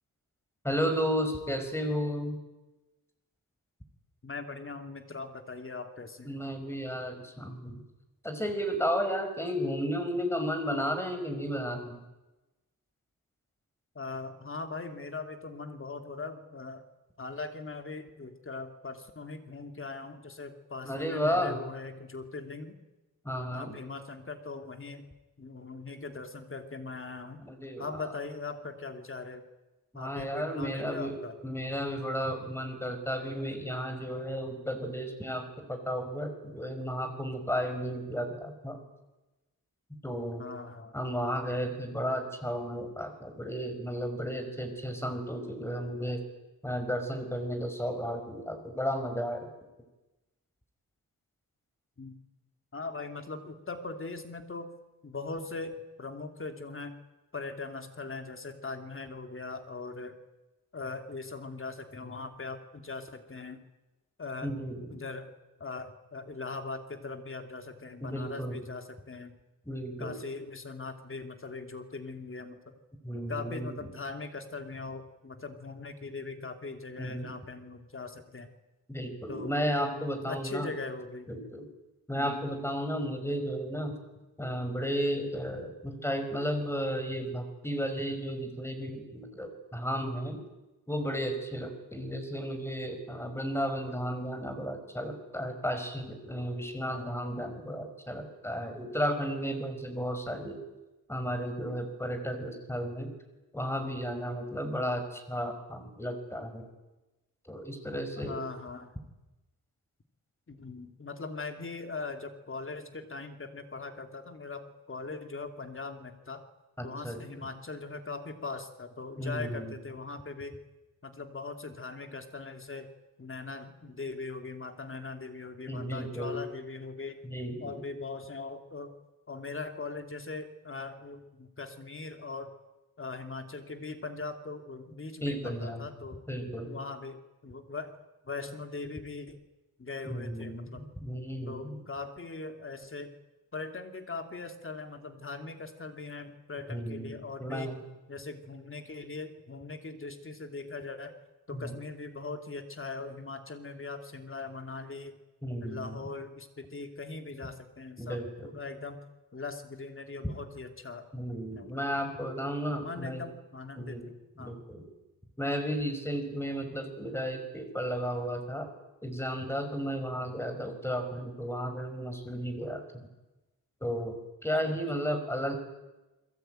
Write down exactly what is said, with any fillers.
Hello दोस्त, कैसे हो? मैं बढ़िया हूँ मित्र। आप बताइए, आप कैसे हैं? मैं भी यार अच्छा हूँ। अच्छा, ये बताओ यार, कहीं घूमने उमने का मन बना रहे हैं कि नहीं बना रहे? आ, हाँ भाई, मेरा भी तो मन बहुत हो रहा है। आ, हालांकि मैं अभी क- परसों ही घूम के आया हूँ। जैसे पास ही अरे में वाह। मेरे वो है एक ज्योतिर्लिंग, हाँ आ, हाँ। भीमा शंकर, तो वहीं उन्हीं के दर्शन करके मैं आया हूँ। अरे आप वाह। बताइए, आपका क्या विचार है? हाँ आगे कोई यार, प्लान है मेरा क्या भी आपका? मेरा भी बड़ा मन करता भी। मैं यहाँ जो है उत्तर प्रदेश में, आपको पता होगा कि जो है महाकुंभ का आयोजन किया गया था। तो हाँ हाँ। हम वहाँ गए थे, बड़ा अच्छा वहाँ लगा था। बड़े मतलब बड़े अच्छे अच्छे संतों से जो है मुझे अ, दर्शन करने का सौभाग्य मिला, तो बड़ा मजा आया। हाँ भाई, मतलब उत्तर प्रदेश में तो बहुत से प्रमुख जो हैं पर्यटन स्थल हैं। जैसे ताजमहल हो गया, और अ, ये सब हम जा सकते हैं। वहाँ पे आप जा सकते हैं। अ, जी जी। इधर अ, अ, इलाहाबाद की तरफ भी आप जा सकते हैं, बनारस बिल्कुल भी जा सकते हैं। बिल्कुल। काशी विश्वनाथ भी मतलब एक ज्योतिर्लिंग भी है। मतलब काफी मतलब हम्म। धार्मिक स्थल भी है, और मतलब घूमने के लिए भी काफी जगह है जहाँ हम्म। पे हम लोग जा सकते हैं। बिल्कुल, तो मैं आपको बताऊं अच्छी ना। जगह है वो भी। बिल्कुल। मैं हम्म, आपको बताऊं ना, मुझे जो है ना अ, बड़े अ, उस टाइप मतलब अ, ये भक्ति वाले जो जितने भी मतलब धाम हैं, वो बड़े अच्छे लगते हैं। जैसे मुझे अ, वृंदावन धाम जाना बड़ा अच्छा लगता है। काशी अ, विश्वनाथ धाम जाना बड़ा अच्छा लगता है। उत्तराखंड में वैसे बहुत सारी हमारे जो है पर्यटक स्थल हैं, वहाँ भी जाना मतलब बड़ा अच्छा अ, लगता है। तो इस तरह से। हाँ हाँ। हम्म, मतलब मैं भी अ, जब कॉलेज के टाइम पे अपने पढ़ा करता था, मेरा कॉलेज जो है पंजाब में था। तो वहाँ अच्छा से अच्छा। हिमाचल जो है काफी पास था, तो जाया करते थे। हम्म। वहाँ पे भी मतलब बहुत से धार्मिक स्थल हैं। जैसे नैना देवी होगी, माता नैना देवी होगी, माता बिल्कुल। ज्वाला देवी होगी, जी और जी। भी बहुत से। और, और, और मेरा कॉलेज जैसे अ, कश्मीर और अ, हिमाचल के भी, पंजाब तो बीच में ही बिल्कुल पड़ता पंजाब। था। तो बिल्कुल। वहाँ भी व- वैष्णो देवी भी गए हुए थे हम्म। मतलब। तो हम्म। काफी ऐसे पर्यटन के काफी स्थल हैं, मतलब धार्मिक स्थल भी हैं पर्यटन के लिए, और हम्म। भी मैं। जैसे घूमने के लिए, घूमने की दृष्टि से देखा जाए तो कश्मीर भी बहुत ही अच्छा है। और हिमाचल में भी आप शिमला, मनाली, हम्म। लाहौल, स्पीति कहीं भी जा सकते हैं। सब बिल्कुल। पूरा एकदम लस ग्रीनरी और बहुत ही अच्छा है हम्म। मैं वहाँ। आपको बताऊं ना। मन मैं। एकदम आनंदित है। हाँ बिल्कुल। मैं भी रिसेंट में मतलब मेरा एक पेपर लगा हुआ था, एग्जाम था, तो मैं वहाँ गया था उत्तराखंड। तो वहाँ पे मैं मसूरी गया था। तो क्या ही अच्छा। मतलब अलग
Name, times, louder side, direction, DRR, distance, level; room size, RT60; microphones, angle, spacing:
voice 1, 0.6-2.4 6.2-7.8 8.2-12.0 20.9-21.6 23.2-23.7 27.4-27.9 29.9-31.2 31.4-38.8 40.0-40.4 40.9-46.2 46.6-49.5 64.4-65.0 68.0-68.6 69.7-70.1 73.0-73.7 77.0-77.3 78.9-80.7 81.3-81.7 82.1-84.0 84.4-90.4 90.9-100.6 101.1-103.1 103.5-106.6 107.5-108.4 116.8-117.2 119.2-119.7 125.7-126.4 127.2-127.8 135.2-135.9 136.3-136.7 140.1-140.7 141.0-141.8 146.7-147.8 151.6-151.7 155.4-156.0 158.0-158.5 161.1-163.2 163.8-164.1 164.4-164.9 165.4-168.7 169.0-173.1 173.8-174.2 174.4-175.6, equal, 5° left, 6 dB, 5.3 m, -33 dB
voice 2, 4.2-6.4 13.9-16.8 17.2-22.8 23.5-25.1 25.4-27.4 27.8-29.4 29.9-31.4 40.4-40.9 52.0-52.1 52.7-54.7 55.0-56.9 57.3-60.2 60.7-63.6 64.2-64.5 64.9-65.3 65.6-69.4 70.0-72.7 73.3-78.5 79.3-79.5 80.3-81.3 82.1-82.4 92.0-92.2 96.9-97.1 104.8-105.0 108.2-108.9 110.5-116.4 116.8-120.6 121.0-122.9 123.2-127.2 127.6-128.9 129.3-132.5 133.0-136.2 136.6-137.9 138.2-139.4 139.8-140.9 141.5-143.1 143.5-147.7 148.1-151.1 151.5-155.2 155.6-159.0 159.3-161.1 161.5-161.8 162.7-164.6 174.6-174.8, left 3 dB, 35° left, 6 dB, 2.8 m, -40 dB
29.5 x 22.0 x 9.1 m, 1.1 s
wide cardioid pair, 120°, 36 cm